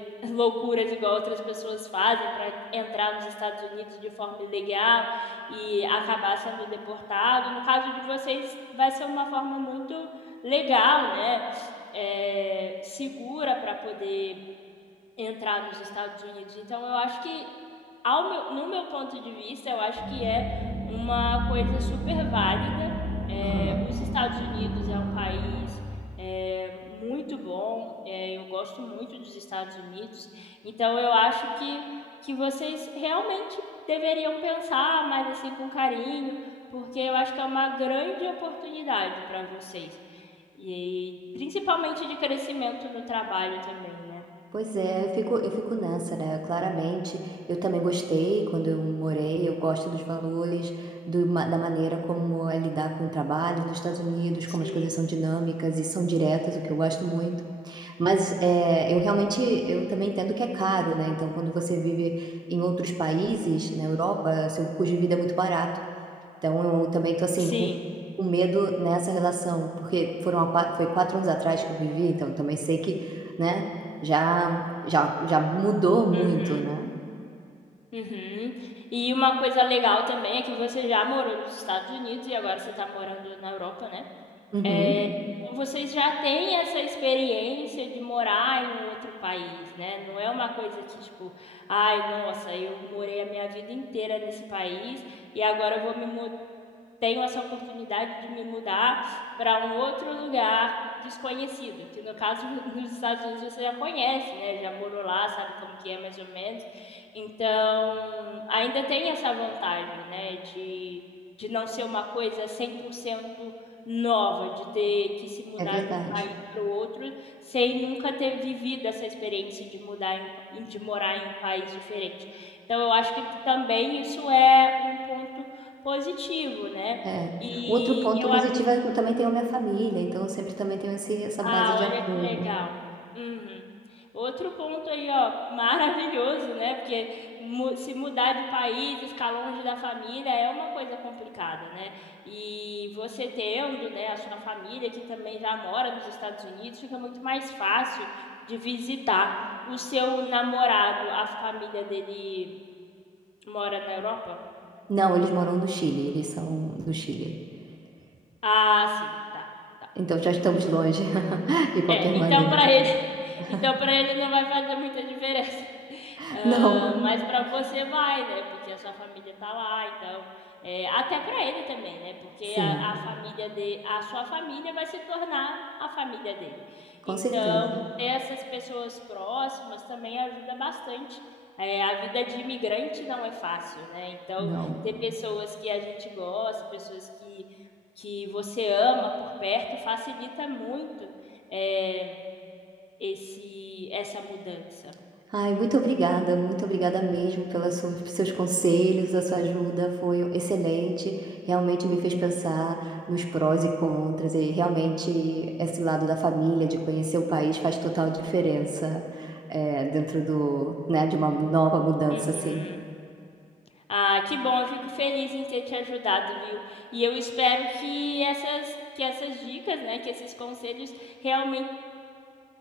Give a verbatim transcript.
loucuras igual outras pessoas fazem para entrar nos Estados Unidos de forma ilegal e acabar sendo deportado. No caso de vocês, vai ser uma forma muito legal, né? É, segura para poder entrar nos Estados Unidos. Então, eu acho que, ao meu, no meu ponto de vista, eu acho que é uma coisa super válida. É, os Estados Unidos é um país é, muito bom, é, eu gosto muito dos Estados Unidos, então eu acho que, que vocês realmente deveriam pensar mais assim com carinho, porque eu acho que é uma grande oportunidade para vocês, e principalmente de crescimento no trabalho também, né? Pois é, eu fico, eu fico nessa, né? Claramente, eu também gostei quando eu morei, eu gosto dos valores, do, da maneira como é lidar com o trabalho nos Estados Unidos, como as coisas são dinâmicas e são diretas, o que eu gosto muito. Mas é, eu realmente, eu também entendo que é caro, né? Então, quando você vive em outros países, na Europa, seu custo de vida é muito barato. Então, eu também tô assim... Sim. Com medo nessa relação, porque foram quatro, foi quatro anos atrás que eu vivi, então também sei que, né, já, já, já mudou muito, uhum. né? Uhum. E uma coisa legal também é que você já morou nos Estados Unidos e agora você está morando na Europa, né? Uhum. É, vocês já têm essa experiência de morar em um outro país, né? Não é uma coisa que tipo, ai, nossa, eu morei a minha vida inteira nesse país e agora eu vou me mudar. Tenho essa oportunidade de me mudar para um outro lugar desconhecido, que no caso nos Estados Unidos você já conhece, né? Já morou lá, sabe como que é mais ou menos. Então, ainda tem essa vantagem, né? De, de não ser uma coisa cem por cento nova, de ter que se mudar é de um país para o outro, sem nunca ter vivido essa experiência de, mudar em, de morar em um país diferente. Então, eu acho que também isso é um ponto positivo, né? É. E outro ponto positivo acho... é que eu também tenho a minha família, então eu sempre também tenho esse, essa base ah, de apoio. Ah, olha que legal. Uhum. Outro ponto aí, ó, maravilhoso, né? Porque se mudar de país, ficar longe da família é uma coisa complicada, né? E você tendo, né, a sua família que também já mora nos Estados Unidos, fica muito mais fácil de visitar. O seu namorado, a família dele mora na Europa? Não, eles moram no Chile, eles são do Chile. Ah, sim, tá. tá. Então já estamos longe de qualquer é, maneira. Então para ele, então para ele não vai fazer muita diferença. Não. Uh, mas para você vai, né? Porque a sua família tá lá, então é, até para ele também, né? Porque a, a família de, a sua família vai se tornar a família dele. Com então certeza. Ter essas pessoas próximas também ajuda bastante. É, a vida de imigrante não é fácil, né? Então, não. ter pessoas que a gente gosta, pessoas que, que você ama por perto, facilita muito é, esse, essa mudança. Ai, muito obrigada, muito obrigada mesmo pelos seus conselhos, a sua ajuda foi excelente, realmente me fez pensar nos prós e contras, e realmente esse lado da família, de conhecer o país, faz total diferença. É, dentro do, né, de uma nova mudança, assim. Ah, que bom, eu fico feliz em ter te ajudado, viu? E eu espero que essas, que essas dicas, né, que esses conselhos realmente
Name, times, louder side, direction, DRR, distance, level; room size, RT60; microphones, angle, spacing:
voice 1, 0.0-10.1 10.4-14.4 15.2-17.5 18.0-22.9 23.3-25.8 26.2-31.8 32.2-33.6 33.9-40.3 40.6-44.2 54.5-54.9 67.4-67.8 76.1-76.7 77.9-84.0 84.6-85.1 85.4-96.3 97.0-111.0 111.4-113.5 113.9-127.0 127.4-128.4 131.4-132.7 133.1-133.6 134.1-149.3 149.7-152.6 153.5-154.4 158.4-159.4 161.9-170.3 170.6-181.2 181.6-187.4 188.0-191.1 191.5-192.2 193.0-194.9 212.1-212.8 213.9-221.6, left 4 dB, 45° left, 6 dB, 0.5 m, -29 dB
sound 1, 20.0-25.7, right 1 dB, 85° right, 0.9 m, -30 dB
voice 2, 23.4-23.8 44.5-57.4 57.6-65.7 66.4-67.7 68.2-73.7 74.0-76.9 84.5-84.9 115.6-116.2 127.0-127.3 127.7-132.5 154.9-157.3 160.0-162.5 163.4-163.6 166.2-166.8 172.5-172.9 177.0-177.8 184.4-184.8 195.3-212.7, right 3 dB, 30° right, 3 dB, 0.5 m, -26 dB
12.0 x 4.6 x 4.5 m, 2.4 s
wide cardioid pair, 120°, 14 cm